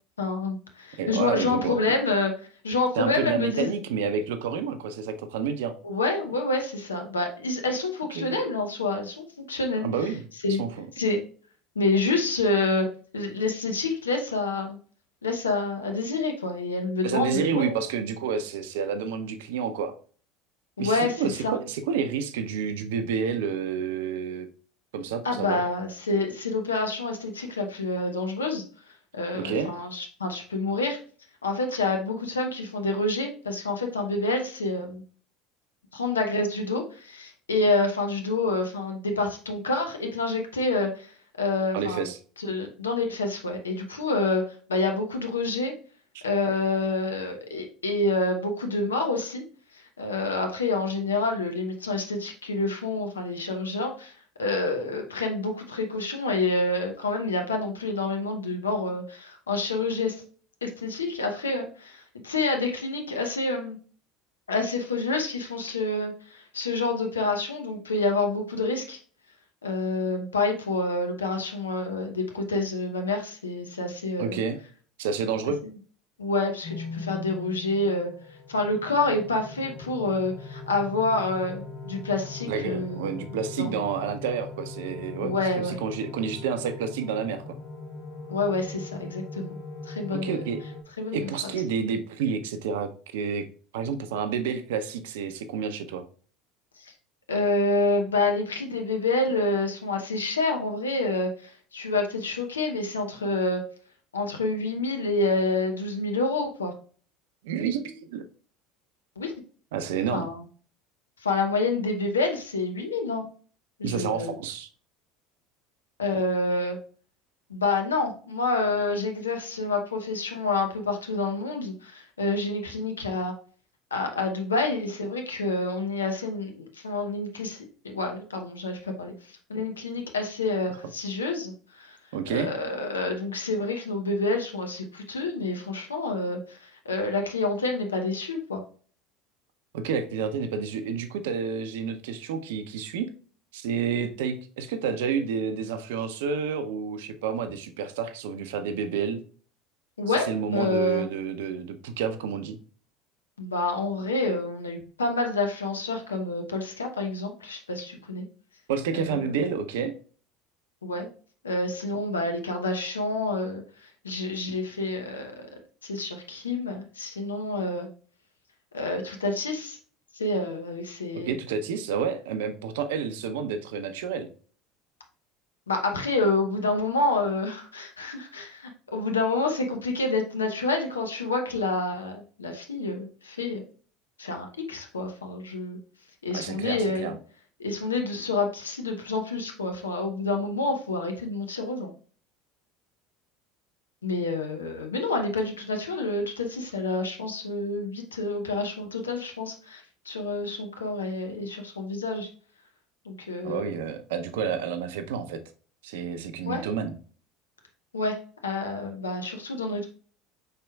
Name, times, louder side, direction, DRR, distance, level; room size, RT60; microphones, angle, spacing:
voice 1, 0.2-2.3 2.6-3.8 5.8-9.9 10.4-10.6 11.0-11.2 11.7-12.9 13.1-14.8 15.2-17.7 20.8-21.5 25.2-28.6 29.1-31.0 31.4-35.0 35.9-42.0 42.4-44.4 44.7-45.7 46.2-49.4 49.7-60.2 60.6-63.8 64.5-69.0 69.6-74.4 76.2-78.1 78.5-83.2 83.6-83.7 85.2-85.8 88.3-89.6 89.8-90.5 91.0-91.5 96.8-96.9 97.3-103.6 104.1-106.7 109.2-109.3 110.1-110.4 111.2-113.3 113.8-114.3 116.0-116.8 117.5-123.3 123.9-132.0 132.3-138.6 150.0-151.0 153.4-158.2 158.9-159.3 160.8-161.1 161.4-165.5 165.8-167.9 168.7-169.8 170.1-171.3 175.7-183.6 184.2-185.8 186.2-187.1 187.6-191.9 194.0-202.3 203.1-203.6 206.5-206.6 207.9-208.2 208.4-209.9, left 3 dB, 90° left, 4 dB, 0.8 m, -28 dB
voice 2, 1.0-1.8 3.0-5.7 8.1-8.4 9.8-10.9 17.0-19.9 20.8-24.5 24.9-25.6 29.3-29.8 41.7-42.2 46.1-46.2 74.2-74.6 75.0-75.6 82.5-87.4 90.1-90.6 91.1-93.5 93.7-96.0 107.4-108.2 109.7-110.3 113.8-114.7 132.1-132.5 139.7-143.1 143.5-149.2 150.1-152.6 158.7-159.9 171.1-174.3 186.3-187.2 203.4-205.4 205.8-207.0, right 6 dB, 75° right, 9 dB, 0.5 m, -29 dB
sound 1, 76.6-90.8, left 3 dB, 60° left, 1.3 m, -40 dB
4.9 x 4.4 x 2.3 m, 0.41 s
hypercardioid pair, 70°, 0 cm